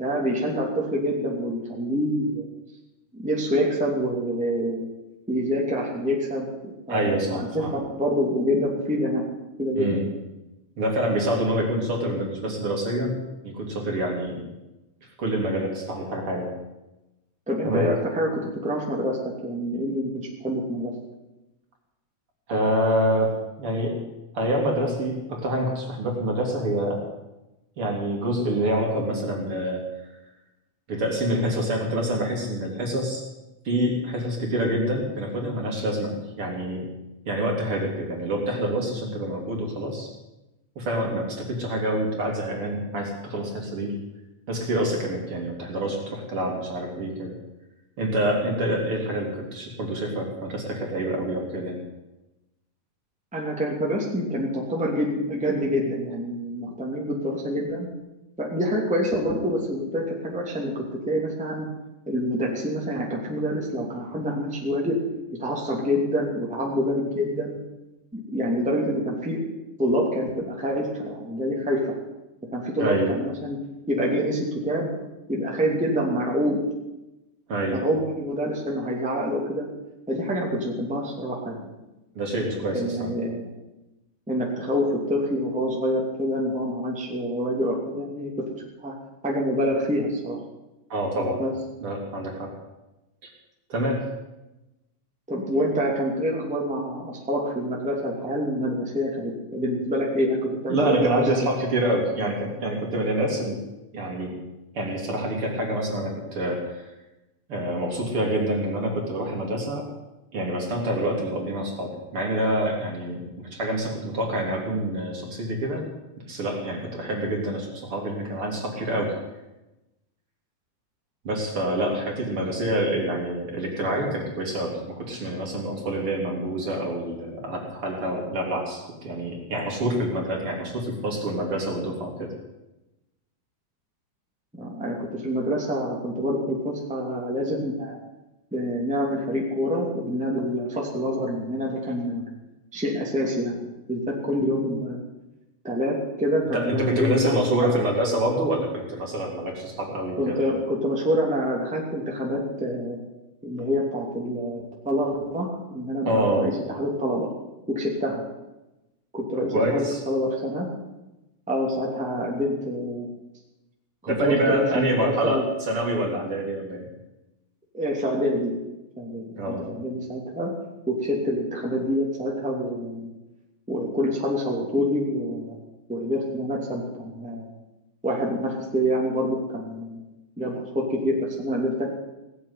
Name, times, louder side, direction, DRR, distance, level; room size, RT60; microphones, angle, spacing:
voice 1, 0.0-2.4 3.1-4.9 5.3-9.2 9.6-10.0 17.5-20.1 20.4-20.9 53.3-57.9 58.4-61.7 62.1-65.0 65.4-67.6 68.1-69.4 69.8-72.0 72.5-73.6 73.9-74.9 75.3-76.6 77.7-79.7 80.1-81.7 82.7-83.5 84.3-88.3 88.8-88.9 89.2-90.4 91.4-91.5 95.3-100.9 101.4-101.5 134.5-138.0 138.5-142.3 142.7-145.0 145.6-147.8 150.2-153.0 153.4-157.3 157.7-158.2 159.1-160.7 161.5-163.1 164.0-165.4 167.7-168.5 169.0-169.3 169.7-170.5 170.9-173.1 173.7-175.6 175.9-177.5 178.0-180.0 180.4-181.9, equal, ahead, -2 dB, 2.4 m, -26 dB
voice 2, 6.9-7.7 9.8-10.1 10.8-14.4 15.2-16.5 17.7-17.9 22.5-24.0 24.3-27.0 27.8-29.8 30.9-33.3 33.7-36.9 37.3-40.1 40.8-43.9 44.5-47.4 48.0-51.8 72.8-73.1 77.5-77.8 82.2-83.1 90.9-91.4 91.8-92.5 93.7-94.1 100.7-103.6 103.9-104.4 104.7-106.6 107.5-109.9 110.3-115.9 116.3-119.1 121.3-132.3 146.5-150.4 156.1-156.5 159.5-160.0 164.1-166.9 169.4-169.7, right 1 dB, 45° right, -1 dB, 3.5 m, -26 dB
18.0 x 8.1 x 9.6 m, 0.99 s
omnidirectional pair, 3.5 m